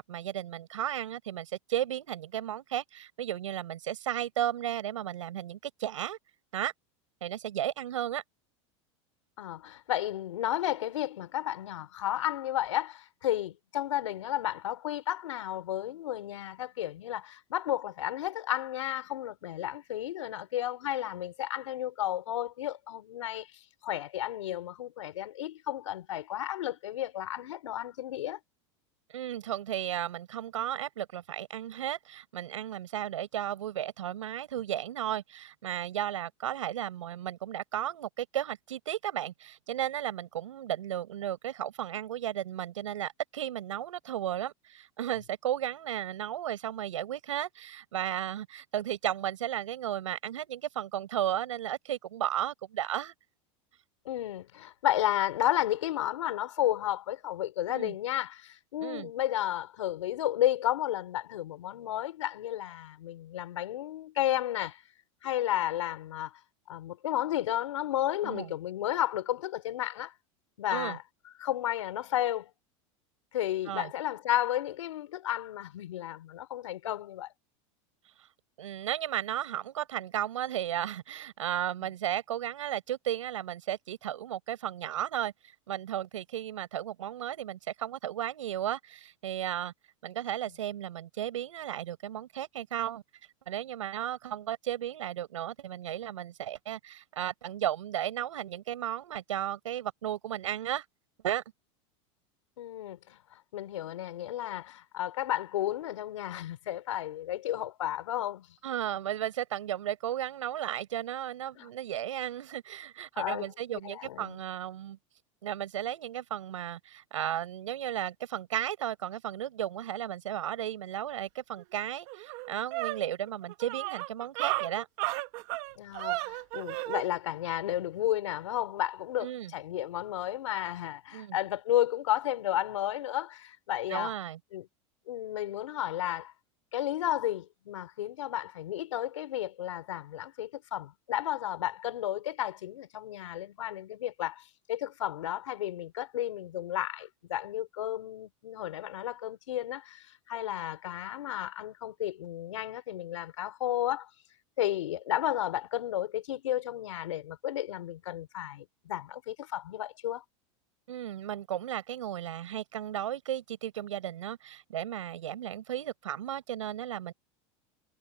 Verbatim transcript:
mà gia đình mình khó ăn á, thì mình sẽ chế biến thành những cái món khác. Ví dụ như là mình sẽ xay tôm ra để mà mình làm thành những cái chả, đó, thì nó sẽ dễ ăn hơn á. Ờ, vậy nói về cái việc mà các bạn nhỏ khó ăn như vậy á, thì trong gia đình á là bạn có quy tắc nào với người nhà theo kiểu như là bắt buộc là phải ăn hết thức ăn nha, không được để lãng phí rồi nọ kia không? Hay là mình sẽ ăn theo nhu cầu thôi, ví dụ hôm nay khỏe thì ăn nhiều mà không khỏe thì ăn ít, không cần phải quá áp lực cái việc là ăn hết đồ ăn trên đĩa? Ừm, thường thì, à, mình không có áp lực là phải ăn hết, mình ăn làm sao để cho vui vẻ, thoải mái, thư giãn thôi. Mà do là có thể là mồi mình cũng đã có một cái kế hoạch chi tiết á bạn, cho nên á là mình cũng định lược được cái khẩu phần ăn của gia đình mình, cho nên là ít khi mình nấu nó thừa lắm. Ờ, sẽ cố gắng nè, nấu rồi xong rồi giải quyết hết. Và thường thì chồng mình sẽ là cái người mà ăn hết những cái phần còn thừa á, nên là ít khi cũng bỏ, cũng đỡ. Ừm, vậy là đó là những cái món mà nó phù hợp với khẩu vị của gia Ừm, đình nha. ừm. Ừm, bây giờ thử ví dụ đi, có một lần bạn thử một món mới dạng như là mình làm bánh kem nè, hay là làm, à, à, một cái món gì đó nó mới mà mình, Ồ. kiểu, mình mới học được công thức ở trên mạng á, Ờ. và không may là nó fail, thì bạn Ờ. sẽ làm sao với những cái thức ăn mà mình làm mà nó không thành công như vậy? Ừm, nếu như mà nó hổng có thành công á thì, ờ, ờ, mình sẽ cố gắng á là trước tiên á là mình sẽ chỉ thử một cái phần nhỏ thôi. Mình thường thì khi mà thử một món mới thì mình sẽ không có thử quá nhiều á, thì, ờ, mình có thể là xem là mình chế biến nó lại được cái món khác hay không. Và nếu như mà nó không có chế biến lại được nữa thì mình nghĩ là mình sẽ, ờ, tận dụng để nấu thành những cái món mà cho cái vật nuôi của mình ăn á. Đó. Ừm, mình hiểu rồi nè, nghĩa là, ờ, các bạn cún ở trong nhà sẽ phải gánh chịu hậu quả, phải không? Ờ, mình mình sẽ tận dụng để cố gắng nấu lại cho nó nó nó dễ ăn. Hoặc là Ô mình sẽ dùng những cái phần, kê. ờ, là mình sẽ lấy những cái phần mà, ờ, giống như là cái phần cái thôi, còn cái phần nước dùng có thể là mình sẽ bỏ đi, mình nấu lại cái phần cái, đó, nguyên liệu để mà mình chế biến thành cái món khác vậy đó. Ờ, ừm, vậy là cả nhà đều được vui nè, phải không? Bạn cũng được Ừm. trải nghiệm món mới mà, Ừm. à, vật nuôi cũng có thêm đồ ăn mới nữa. Vậy, Đúng à, rồi. ừm, ừm, mình muốn hỏi là cái lý do gì mà khiến cho bạn phải nghĩ tới cái việc là giảm lãng phí thực phẩm? Đã bao giờ bạn cân đối cái tài chính ở trong nhà liên quan đến cái việc là cái thực phẩm đó thay vì mình cất đi mình dùng lại, dạng như cơm hồi nãy bạn nói là cơm chiên á, hay là cá mà ăn không kịp, ừm, nhanh á thì mình làm cá khô á, thì đã bao giờ bạn cân đối cái chi tiêu trong nhà để mà quyết định là mình cần phải giảm lãng phí thực phẩm như vậy chưa? Ừm, mình cũng là cái người là hay cân đối cái chi tiêu trong gia đình á, để mà giảm lãng phí thực phẩm á, cho nên á là mình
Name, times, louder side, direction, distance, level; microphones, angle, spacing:
voice 1, 0.0-6.2 6.5-6.7 7.2-8.2 29.1-53.1 57.7-57.9 58.8-59.1 68.2-68.5 70.7-71.0 73.7-73.9 78.6-85.3 85.7-89.7 90.0-93.0 93.5-100.9 101.2-101.4 108.6-115.0 115.4-124.9 129.2-129.5 131.1-131.4 133.9-134.4 160.9-167.1, right 11 dB, 90° right, 7.6 m, -34 dB
voice 2, 9.4-23.5 23.8-28.4 54.0-64.8 65.2-66.3 66.7-70.1 70.6-71.0 71.4-72.5 73.3-77.3 102.6-108.5 111.6-111.7 113.2-113.5 113.8-114.4 125.8-134.2 134.5-134.7 135.1-136.3 136.7-154.1 154.6-160.2, left 13 dB, 85° left, 4.5 m, -32 dB
sound 1, 121.6-121.7 122.1-127.1, right 24 dB, 60° right, 1.0 m, -34 dB
hypercardioid pair, 110°, 16 cm